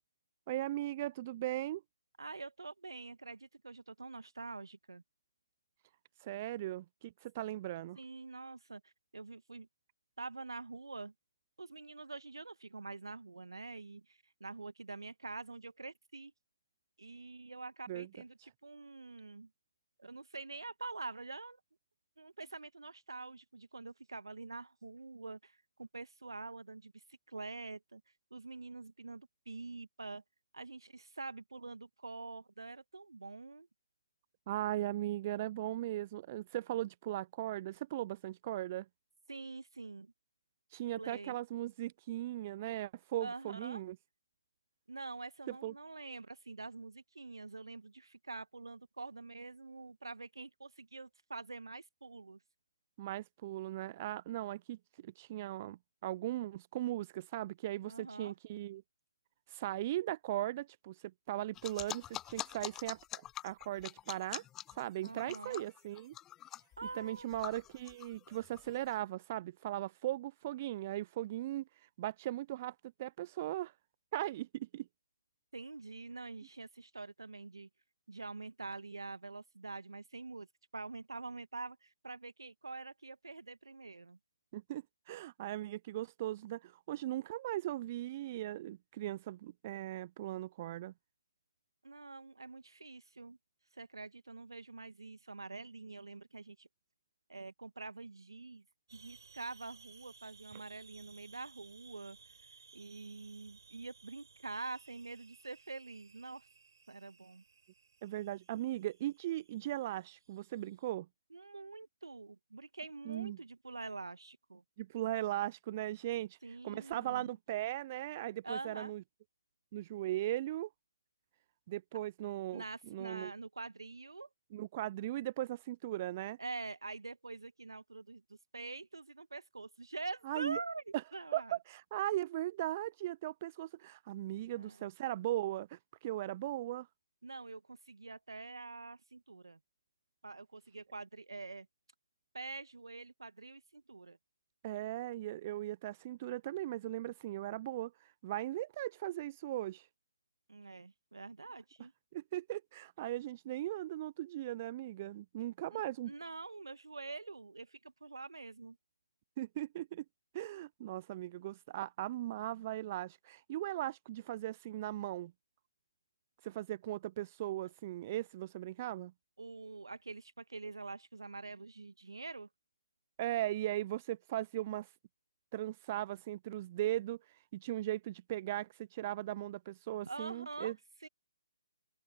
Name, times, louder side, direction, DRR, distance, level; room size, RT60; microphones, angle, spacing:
voice 1, 0.5-1.8 6.2-8.0 17.9-18.1 34.5-38.9 40.7-44.0 45.6-45.7 53.0-58.8 59.5-64.4 64.7-66.1 67.0-71.7 72.0-73.7 74.1-74.9 84.5-90.9 108.0-111.1 113.1-113.4 114.8-116.4 116.6-119.0 119.7-120.7 121.7-123.3 124.5-126.4 130.3-130.6 131.3-131.4 131.7-136.9 144.6-149.9 152.1-156.1 159.4-160.0 160.3-165.3 166.4-169.1 173.2-174.9 175.5-177.2 177.5-180.8, right 14 dB, 30° right, 0.4 m, -38 dB
voice 2, 2.2-5.0 8.0-9.7 10.2-11.1 11.6-16.3 17.0-19.5 20.0-21.6 22.2-26.9 27.3-28.0 28.3-30.2 30.5-33.7 39.3-40.1 40.9-41.4 43.2-43.8 44.9-52.4 57.8-58.3 65.0-65.6 66.8-67.3 75.5-77.7 78.1-80.5 80.7-84.2 91.8-93.4 93.7-96.7 97.3-98.6 98.9-102.2 102.7-106.5 106.9-107.4 111.3-114.6 116.4-117.3 118.4-118.9 122.5-124.3 126.4-131.6 134.5-134.9 137.2-139.6 140.2-141.7 142.3-144.2 150.5-151.9 156.1-158.8 169.4-172.5 180.1-180.7 181.0-181.1, right 3 dB, 75° right, 1.7 m, -46 dB
sound 1, 61.5-68.9, left 13 dB, 15° left, 1.2 m, -45 dB
sound 2, 98.9-110.9, right 5 dB, 60° right, 6.6 m, -61 dB
open air
figure-of-eight pair, 145°, 2 cm